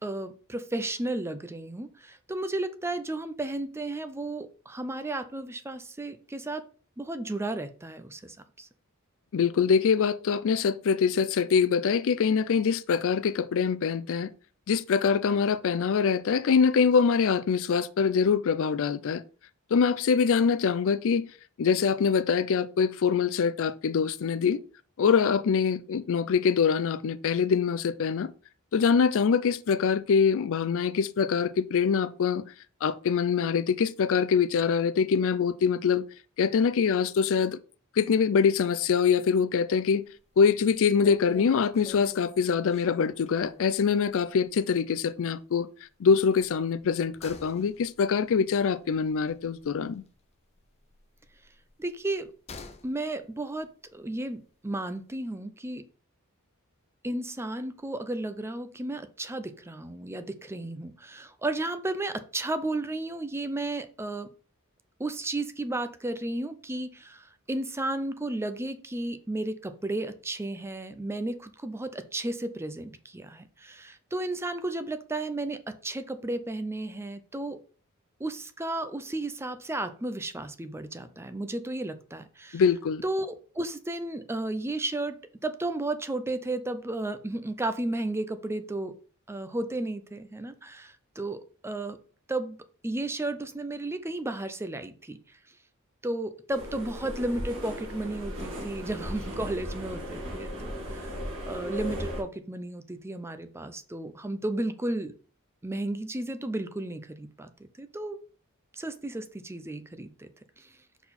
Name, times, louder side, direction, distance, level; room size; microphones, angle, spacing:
voice 1, 0.0-6.6 7.0-8.7 51.8-52.3 52.8-55.8 57.0-64.3 65.0-77.6 78.2-82.6 83.0-88.9 89.3-92.0 92.3-92.6 92.8-95.4 96.0-101.2 101.5-105.1 105.6-108.2 108.7-110.8, right 2 dB, 10° right, 0.5 m, -33 dB
voice 2, 9.3-14.3 14.7-19.2 19.7-21.3 21.6-24.6 25.0-28.3 28.7-32.5 32.8-36.1 36.4-37.6 38.0-40.0 40.4-45.7 46.0-50.0 82.5-83.0, left 6 dB, 65° left, 0.4 m, -24 dB
sound 1, 40.1-40.4 40.7-40.8 41.0-43.7 44.1-44.3 44.6-44.7 46.3-50.2 50.5-52.9 53.2-53.3, left 3 dB, 30° left, 0.7 m, -47 dB
sound 2, 96.5-102.2, equal, 65° right, 2.3 m, -36 dB
5.6 x 4.4 x 4.2 m
head